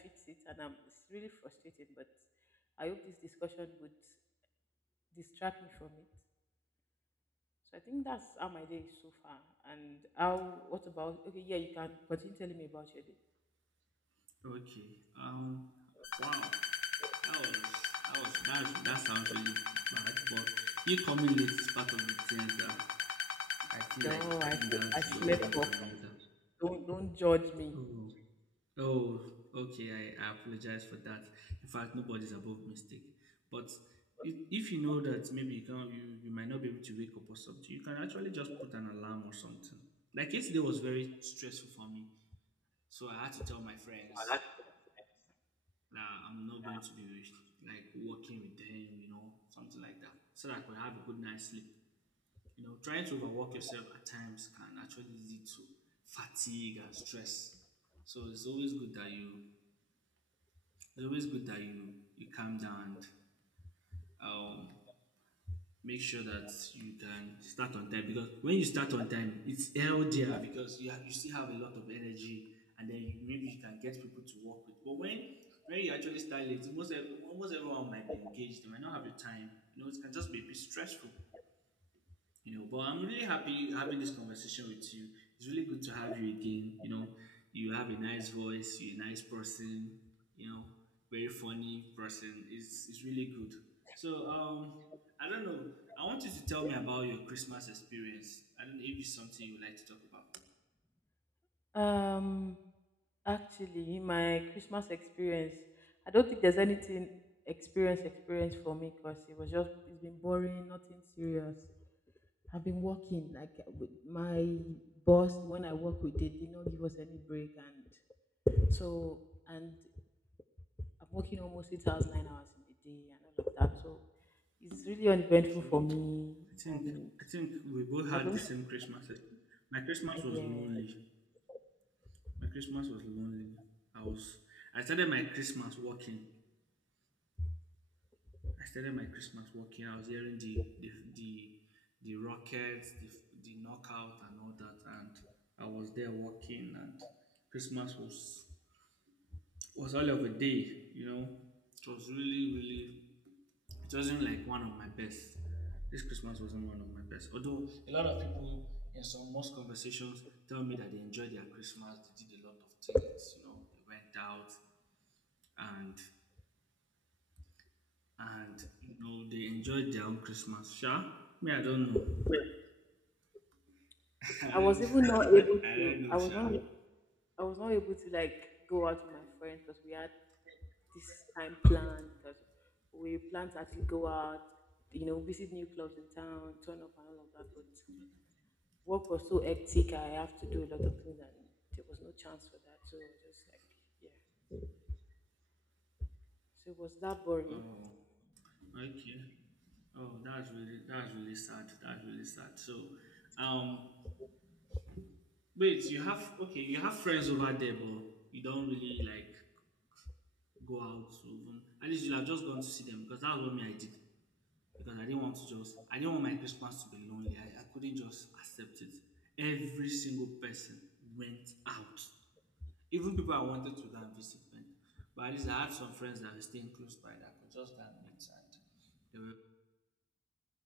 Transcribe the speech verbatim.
fix it, and um, it's really frustrating. But I hope this discussion would distract me from it. So I think that's how my day is so far. And how? What about? Okay, yeah, you can continue telling me about your day. Okay. Um. Wow. That was that was that that sounds really bad. But you coming late is part of the things that I feel like No, I bring down I to your slept off. mental. Don't don't judge me. Oh. Oh, okay. I, I apologize for that. In fact, nobody's above mistake. But if, if you know that maybe you can you, you might not be able to wake up or something, you can actually just put an alarm or something. Like yesterday was very stressful for me. So I had to tell my friends that I'm not going to be like working with them, you know, something like that. So that I could have a good night's sleep. You know, trying to overwork yourself at times can actually lead to fatigue and stress. So it's always good that you it's always good that you you calm down and um make sure that you can start on time, because when you start on time it's healthier because you have, you still have a lot of energy, and then you, maybe you can get people to work with. But when when you actually start late, most ev- almost everyone might be engaged, they might not have the time, you know, it can just be a bit stressful, you know. But I'm really happy having this conversation with you. It's really good to have you again. You know, you have a nice voice, you're a nice person, you know, very funny person. It's it's really good. So um I don't know. I want you to tell me about your Christmas experience. I don't know if it's something you would like to talk about. Um, Actually, my Christmas experience, I don't think there's anything experience experience for me because it was just it's been boring, nothing serious. I've been working like with my boss when I work with it, did not give us any break, and so and I'm working almost eight hours, nine hours in a day, and all of that. So it's really uneventful for Okay. me, I think and I think we both I had the don't. same Christmas. My Christmas was Yeah, lonely. My Christmas was lonely. I was I started my Christmas working. I started my Christmas working. I was hearing the the the, the rockets, the the knockout and all that, and I was there working. And Christmas was was all of a day. You know, it was really really. It wasn't like one of my best. This Christmas wasn't one of my best. Although a lot of people in some most conversations tell me that they enjoyed their Christmas, they did a lot of things, you know, they went out and and you know they enjoyed their own Christmas. Sure, me I don't know. I I was don't, even not able I don't to. know, I was not. sure. I was not able to like go out with my friends because we had this time planned because we planned to actually go out, you know, visit new clubs in town, turn up and all of that. But work was so hectic. I have to do a lot of things, and there was no chance for that. So just like yeah. So it was that boring. Oh, okay. Oh, that's really that's really sad. That's really sad. So, um, wait, you have okay, you have friends over there, but you don't really like go out to even at least you have just gone to see them, because that's what me I did. Because I didn't want to just I didn't want my Christmas to be lonely. I, I couldn't just accept it. Every single person went out. Even people I wanted to go and visit went. But at least I had some friends that were staying close by that I could just go and meet, and they were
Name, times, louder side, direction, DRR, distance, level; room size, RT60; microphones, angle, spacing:
voice 1, 3.4-3.7 5.4-5.5 7.9-8.9 9.2-9.4 9.6-12.8 17.0-17.1 24.0-25.7 26.6-27.7 44.1-44.4 46.6-46.8 93.9-94.0 96.6-96.7 101.7-102.6 103.3-105.5 106.1-107.1 107.5-108.0 108.3-111.5 112.5-114.8 115.1-117.7 118.5-119.2 119.5-119.8 121.1-122.4 122.9-123.1 123.4-124.0 124.6-127.0 128.2-128.4 130.3-130.7 131.5-131.6 134.0-134.1 162.9-163.0 171.9-172.0 172.3-172.4 174.5-176.6 177.4-178.3 178.7-179.6 179.8-180.1 180.9-182.3 182.9-184.4 184.9-187.4 188.9-191.3 191.9-192.4 192.9-193.1 194.5-194.6 196.7-197.6 204.7-204.8, left 1 dB, 10° left, 10 dB, 0.5 m, -35 dB
voice 2, 14.4-15.7 16.2-16.5 17.2-22.8 23.7-24.3 24.5-26.2 27.7-28.1 28.8-33.0 33.5-33.8 34.2-39.8 40.1-42.1 42.9-44.3 45.9-47.3 47.6-51.7 52.6-55.7 56.1-57.5 58.1-59.4 61.0-63.1 64.2-64.8 65.8-72.4 72.8-74.6 74.8-75.3 75.7-79.5 79.7-81.1 82.4-89.9 90.4-90.7 91.1-93.6 94.0-94.7 95.2-95.7 96.0-100.2 124.7-124.9 125.6-125.8 126.5-126.9 127.2-129.2 129.7-131.0 132.4-133.6 133.9-136.2 138.6-141.5 142.0-145.1 145.6-146.9 147.5-148.4 149.7-151.3 151.8-153.3 153.8-155.3 155.9-158.6 158.9-160.2 160.5-162.5 162.8-163.0 163.4-163.6 163.9-164.4 165.6-166.1 168.2-171.1 171.4-172.0 172.4-172.5 174.2-174.9 175.6-176.5 180.4-180.6 181.1-181.2 187.5-188.0 197.5-197.9 198.6-199.2 199.9-203.9 204.9-205.1 205.5-208.0 208.3-209.4 210.0-210.1 210.6-214.0 214.8-218.9 219.4-222.1 222.9-224.6 225.2-228.5 229.1-229.3, right 2 dB, 65° right, 8 dB, 1.6 m, -41 dB
sound 1, 16.0-25.8, left 6 dB, 80° left, 1.4 m, -37 dB
sound 2, 153.7-159.0, equal, 20° right, 2.6 m, -46 dB
19.5 x 10.5 x 7.0 m, 1.1 s
head